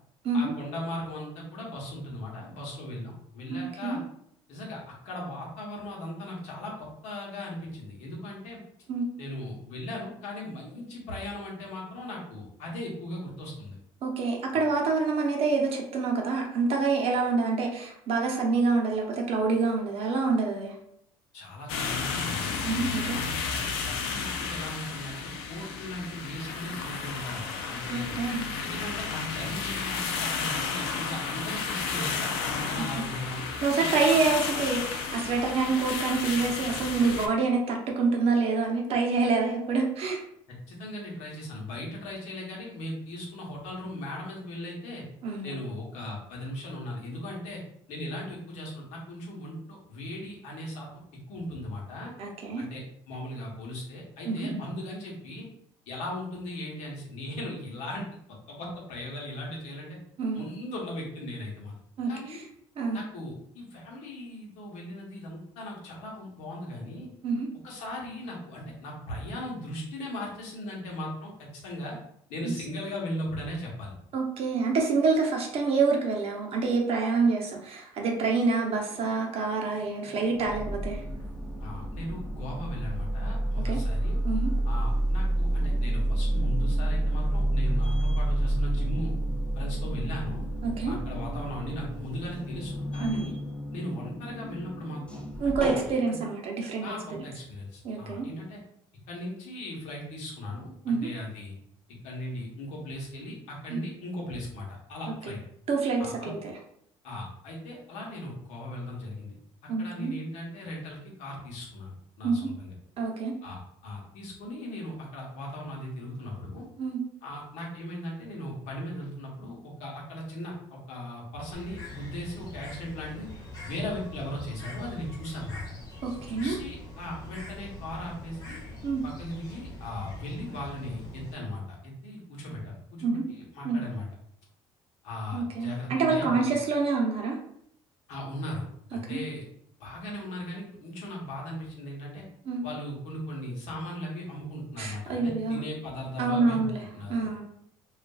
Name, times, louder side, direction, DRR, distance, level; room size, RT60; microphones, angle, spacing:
voice 1, 0.3-4.0 4.5-8.6 9.2-13.8 14.5-14.6 21.3-22.6 23.1-28.1 28.6-33.4 33.9-34.0 40.7-45.0 45.4-47.6 47.9-50.9 51.3-52.1 52.6-55.5 55.9-60.0 60.3-61.7 62.1-62.4 62.9-67.1 67.6-72.0 72.3-73.9 81.6-84.2 84.6-89.1 89.6-90.4 90.9-93.3 93.7-96.2 96.8-98.6 99.1-101.5 102.0-105.4 106.0-106.3 107.0-109.3 109.8-111.9 112.2-112.7 113.4-113.6 113.8-116.7 117.2-123.3 123.6-125.6 126.3-128.6 129.0-134.1 135.0-136.5 138.1-138.7 138.9-139.4 139.8-142.2 142.6-147.3, left 1 dB, 75° left, -3 dB, 1.0 m, -38 dB
voice 2, 3.5-4.0 8.9-9.1 14.0-20.7 22.6-23.2 27.9-28.5 32.8-32.9 33.6-40.2 45.2-45.5 52.2-52.7 54.2-54.5 60.2-60.4 62.0-62.4 62.8-63.0 67.2-67.5 72.4-72.5 74.1-81.0 83.7-83.8 84.2-84.5 90.6-90.9 93.0-93.3 95.4-96.9 97.8-98.3 100.8-101.1 103.7-103.8 105.7-106.5 109.7-110.2 112.2-112.5 113.0-113.3 116.8-117.0 126.0-126.6 128.8-129.0 133.0-133.2 133.6-133.8 135.3-137.4 139.1-139.2 142.5-142.6 144.8-145.6 146.2-146.8 147.1-147.4, right 4 dB, 55° right, 1 dB, 0.7 m, -27 dB
sound 1, 21.7-37.3, left 5 dB, 90° left, 0.4 m, -32 dB
sound 2, 78.9-79.6 80.0-95.9, right 1 dB, 10° left, 0.5 m, -29 dB
Bird, 121.5-131.3, left 1 dB, 30° left, 1.1 m, -43 dB
2.4 x 2.3 x 2.3 m, 0.71 s
supercardioid pair, 75°, 12 cm